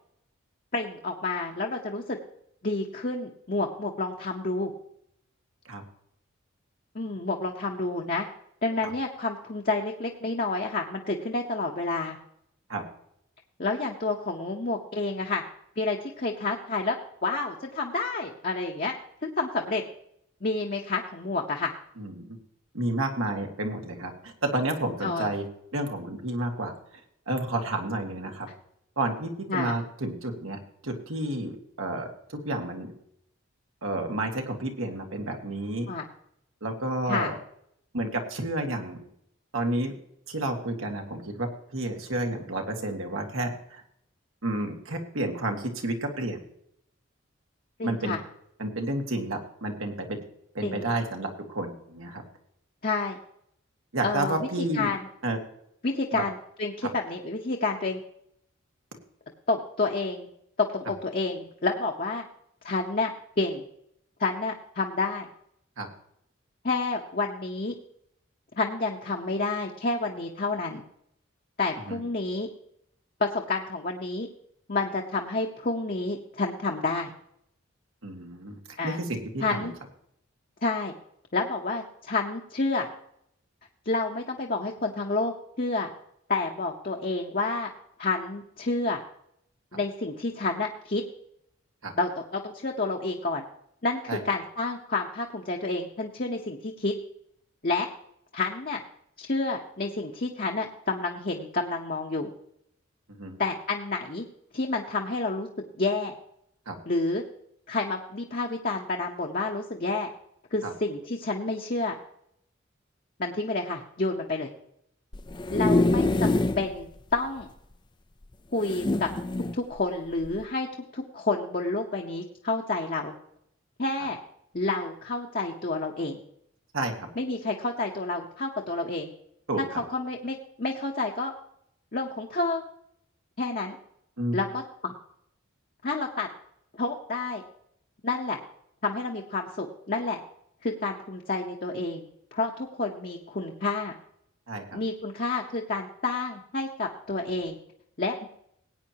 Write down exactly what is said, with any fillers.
เปล่งออกมา แล้วเราจะรู้สึกดีขึ้น หมวก หมวกลองทำดู ครับ อืม หมวกลองทำดูนะ ดังนัค้นรับ เนี่ยความภูมิใจเล็ก ๆ น้อย ๆ อะค่ะ มันเกิดขึ้นได้ตลอดเวลา ครับ แล้วอย่างตัวของหมวกเองอะค่ะ มีอะไรที่เคยท้าทายแล้ว "ว้าว! ฉันทำได้" อะไรอย่างเงี้ย ฉันทำสำเร็จ มีไหมคะของหมวกอะค่ะ? อืม มีมากมายไปหมดเลยครับ แต่ตอนเนี้ยผมสนใจอ๋อ เรื่องของคุณพี่มากกว่า เอ่อ ขอถามหน่อยหนึ่งนะครับ ก่อนที่พี่คจะ่มาะ ถึงจุดเนี้ย จุดที่ เอ่อ ทุกอย่างมัน เอ่อ mindset ของพี่เปลี่ยนมาเป็นแบบนี้ ค่ะ แล้วก็ค่ะ เหมือนกับเชื่ออย่าง ตอนนี้ที่เราคุยกันน่ะ ผมคิดว่าพี่อะเชื่ออย่าง ร้อยเปอร์เซ็นต์ เลยว่าแค่ อืม แค่เปลี่ยนความคิดชีวิตก็เปลี่ยน มจริงัเป็คน่ ะ มันเป็นเรื่องจริงครับ มันเป็นไป เป็น เป็จริง นไปได้สำหรับทุกคน อย่างเงี้ยครับ ใช่ อยเาอ่กทราบอ ว่าพวิธีี่ การ เอ่อ วิธีกครับ ารตัวเองคคิดรับ แบบนี้ วิธีการตัวเอง อ ตบตัวเอง ตบตรงอกตัวเอง แล้วบอกว่า "ฉันน่ะเก่ง ฉันน่ะทำได้" ครับ แค่วันนี้ฉันยังทำไม่ได้ แค่วันนี้เท่านั้น แต่อือฮพรึ ุ่งนี้ ประสบการณ์ของวันนี้มันจะทำให้พรุ่งนี้ฉันทำได้ อืม อนี่า คือสิ่งที่พี่ทฉัน ำอยู่ครับ ใช่ แล้วบอกว่า "ฉันเชื่อ" เราไม่ต้องไปบอกให้คนทั้งโลกเชื่อ แต่บอกตัวเองว่า "ฉันเชื่อครในับ สิ่งที่ฉันน่ะคิด" ครับ เราต้อง เราต้องเชื่อตัวเราเองก่อน นั่นใชค่ือกคราับ รสร้างความภาคภูมิใจตัวเอง "ฉันเชื่อในสิ่งที่คิด และฉันน่ะเชื่อในสิ่งที่ฉันน่ะกำลังเห็น กำลังมองอยู่" อือฮึ แต่อันไหนที่มันทำให้เรารู้สึกแย่ ครับ หรือใครมาวิพากษ์วิจารณ์ ประณามบ่นว่ารู้สึกแย่ คือครับ สิ่งที่ฉันไม่เชื่อ มันทิ้งไปเลยค่ะ โยนมันไปเลย เราไม่จำเป็นต้องคุยกับทุก ๆ คน หรือให้ทุก ๆ คนบนโลกใบนี้เข้าใจเรา แค่ครับ เราเข้าใจตัวเราเอง ใช่ครับ ไม่มีใครเข้าใจตัวเราเท่ากับตัวเราเอง ถ้ถูกาเขคราับ ก็ไม่ ไม่ ไม่เข้าใจก็เรื่องของเธอ แค่นั้น อืแล้วก็ม ตัด ถ้าเราตัดโต๊ะได้ นั่นแหละทำให้เรามีความสุข นั่นแหละคือการภูมิใจในตัวเอง เพราะทุกคนมีคุณค่า ใช่ครับ มีคุณค่าคือการสร้างให้กับตัวเอง และ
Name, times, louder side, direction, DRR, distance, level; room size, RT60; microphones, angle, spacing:
voice 1, 0.7-2.2 2.6-4.7 6.9-8.2 8.6-12.2 13.6-15.4 15.8-17.0 17.2-18.9 19.2-19.8 20.4-21.7 25.0-25.3 29.5-29.8 35.9-36.0 37.1-37.4 47.8-48.2 50.6-50.9 52.8-53.2 54.0-54.5 54.7-55.1 55.8-58.0 59.5-60.3 60.6-62.2 62.6-63.7 64.2-65.3 66.6-67.7 68.6-70.8 71.6-72.5 73.2-74.3 74.7-77.1 78.8-79.0 79.4-79.7 80.6-80.9 81.3-82.9 83.9-85.9 86.3-87.7 88.0-89.0 89.7-91.0 92.0-93.4 93.8-96.9 97.6-97.9 98.3-98.8 99.2-102.3 103.4-104.3 104.5-105.5 105.8-106.1 106.9-107.2 107.7-110.1 110.5-112.0 113.2-114.5 115.5-117.5 118.5-119.1 119.5-120.7 120.9-123.1 123.8-124.2 124.5-126.2 127.2-129.1 129.7-131.3 131.9-132.6 133.4-133.8 134.3-134.9 135.8-136.3 136.8-137.4 138.0-138.4 138.8-140.2 140.6-142.0 142.3-143.9 144.7-147.6 148.0-148.3, left 3 dB, 45° left, 0 dB, 0.9 m, -29 dB
voice 2, 22.0-22.4 22.7-25.4 25.7-26.7 27.3-28.5 29.0-30.6 30.8-32.1 32.4-32.9 33.8-35.9 36.6-37.3 37.9-39.0 39.5-39.9 40.3-43.8 44.4-46.4 47.8-48.2 48.6-50.2 50.5-52.2 53.9-54.9 55.2-55.4 56.1-56.2 65.8-65.9 71.9-72.0 78.0-79.7 91.8-91.9 94.1-94.2 103.2-103.4 106.7-106.8 110.6-110.7 126.7-127.1 129.5-129.6 134.2-134.4 144.5-144.8, right 1 dB, 85° right, 3 dB, 1.9 m, -30 dB
sound 1, 115.1-116.7 117.1-117.2 117.4-117.5 118.6-119.6 120.2-120.4, left 2 dB, 20° left, 0.4 m, -24 dB
19.0 x 9.0 x 2.9 m, 0.73 s
head